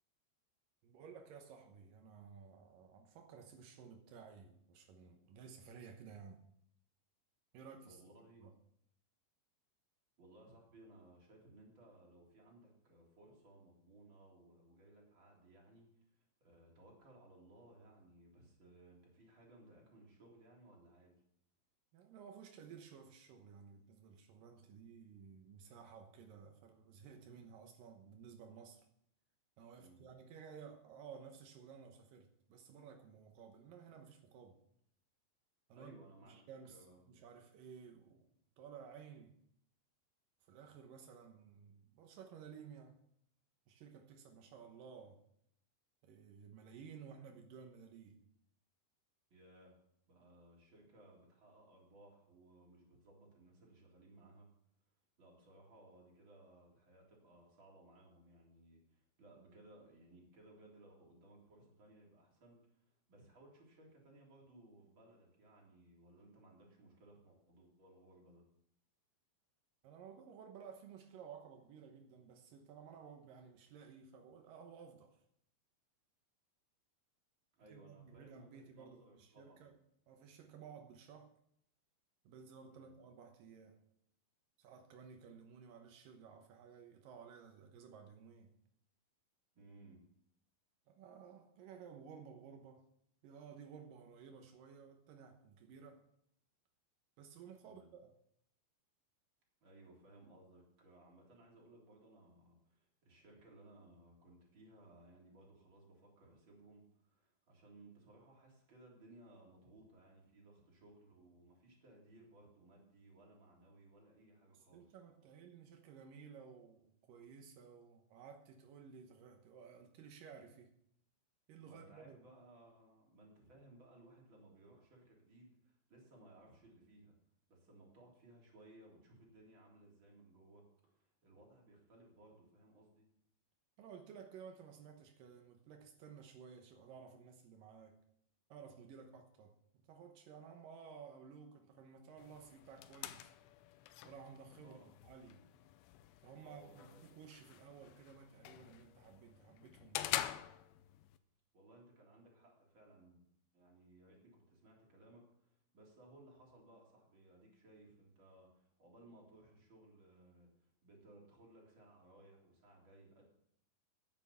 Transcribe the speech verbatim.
بقول لك يا صاحبي، انا بفكر اسيب الشغل بتاعي عشان جاي سفريه كده يعني. ايه رايك في السفر والله بقى؟ والله يا صاحبي، انا شايف ان انت لو في عندك فرصة مضمونة و- وجاي لك عقد يعني. آه، توكل على الله يعني. بس آه، انت في حاجة مضايقاك من الشغل يعني ولا عادي؟ يعني ما فيهوش تقدير شويه في الشغل، يعني بالنسبه لشغلانتي دي مساحه وكده، فزهقت منها اصلا بالنسبه لمصر. انا وقفت امم يعني كده، هي اه نفس الشغلانه لو سافرت بس بره يكون بمقابل، انما هنا مفيش مقابل. انا واقف ايوه انا في معاك. الشمس آه، مش عارف ايه وطالع عين، في الاخر مثلا برضه شويه ملاليم يعني. الشركه بتكسب ما شاء الله إيه، ملايين، واحنا بيدونا الملاليم. يا بقى الشركة بتحقق ارباح ومش بتظبط الناس اللي شغالين معاها. لا بصراحة دي كده الحياة تبقى صعبة معاهم يعني. لا بكده يعني كده بجد، لو قدامك فرصة تانية يبقى أحسن. بس حاول تشوف شركة تانية برضو في بلدك يعني، ولا أنت ما عندكش مشكلة في موضوع الغربة ده؟ انا موضوع الغربه لا، في مشكله وعقبه كبيره جدا، بس طالما انا يعني مش لاقي فبقول اه هو افضل كده. أيوة أنا بعيد فاهم عن وجهة بيتي برضه في نظرك الشركه. طبعا. اه في الشركه بقعد بالشهر، بنزل ثلاث او اربع ايام. ساعات كمان يكلموني معلش ارجع، في حاجه يقطعوا عليا اجازه بعد يومين. امم اه كده كده غربه وغربه. اه دي غربه قريبه شويه والتانيه هتكون كبيره، بس بمقابل بقى. ايوه فاهم قصدك. عامة عايز اقول لك برضه انا الشركة اللي انا كنت فيها يعني برضه خلاص بفكر اسيبهم. عشان بصراحة حاسس كده الدنيا مضغوطة يعني، في ضغط شغل ومفيش تقدير برضه مادي ولا معنوي ولا اي حاجة بس انت خالص. كنت قايل ان شركه جميله وكويسه، وقعدت تقول لي تغ- قلت لي شعر فيه. ايه اللي ما غير انت عارف رأيك؟ بقى، ما انت فاهم بقى، الواحد لما بيروح شركة جديد لسه ما يعرفش اللي فيها. بس لما بتقعد فيها شوية وتشوف الدنيا عاملة ازاي من جوه، الوضع بيختلف برضه. فاهم قصدي؟ انا قلت لك كده وانت ما سمعتش كلام، قلت لك استنى شويه تبقى تعرف الناس اللي معاك، تعرف مديرك اكتر، ما تاخدش يعني. هم اه قابلوك انت كان ما شاء الله السي بتاعك كويس، وراح عندك اه. خبره عاليه، فهم اه والله. اديك وش في الاول كده بقى تقريبا ان انت حبيت حبيتهم. والله انت كان عندك حق فعلا يعني، يا ريتني كنت سمعت كلامك. بس اهو اللي حصل بقى يا صاحبي، اديك شايف انت. عقبال ما تروح الشغل آه، بت- بتاخد لك ساعة رايح وساعة جاي.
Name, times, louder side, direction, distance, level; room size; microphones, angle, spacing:
voice 1, 0.8-6.4 7.5-8.0 8.4-8.5 21.9-28.9 29.6-34.6 35.7-35.9 36.2-38.3 38.6-39.4 40.4-43.0 43.7-45.2 46.0-48.3 69.8-75.2 77.7-79.8 80.1-81.3 82.2-83.8 84.6-88.6 90.9-92.9 93.2-96.0 97.2-98.1 114.5-120.7 121.5-122.2 133.8-138.0 138.5-139.6 139.8-143.3 144.0-145.5 146.2-150.2, right 6 dB, 90° right, 1.9 m, -55 dB
voice 2, 7.8-8.5 10.2-21.1 29.7-30.1 35.7-36.4 36.7-37.0 49.3-49.7 50.1-54.5 55.2-68.4 77.6-79.7 82.7-82.9 89.5-90.0 97.6-97.9 99.6-114.9 121.6-127.2 127.5-130.6 130.9-133.0 144.6-144.9 146.4-147.2 151.5-153.2 153.5-163.2, right 1 dB, 25° right, 3.6 m, -62 dB
sound 1, 142.2-151.2, left 13 dB, 80° left, 2.5 m, -46 dB
10.5 x 8.9 x 7.1 m
omnidirectional pair, 5.5 m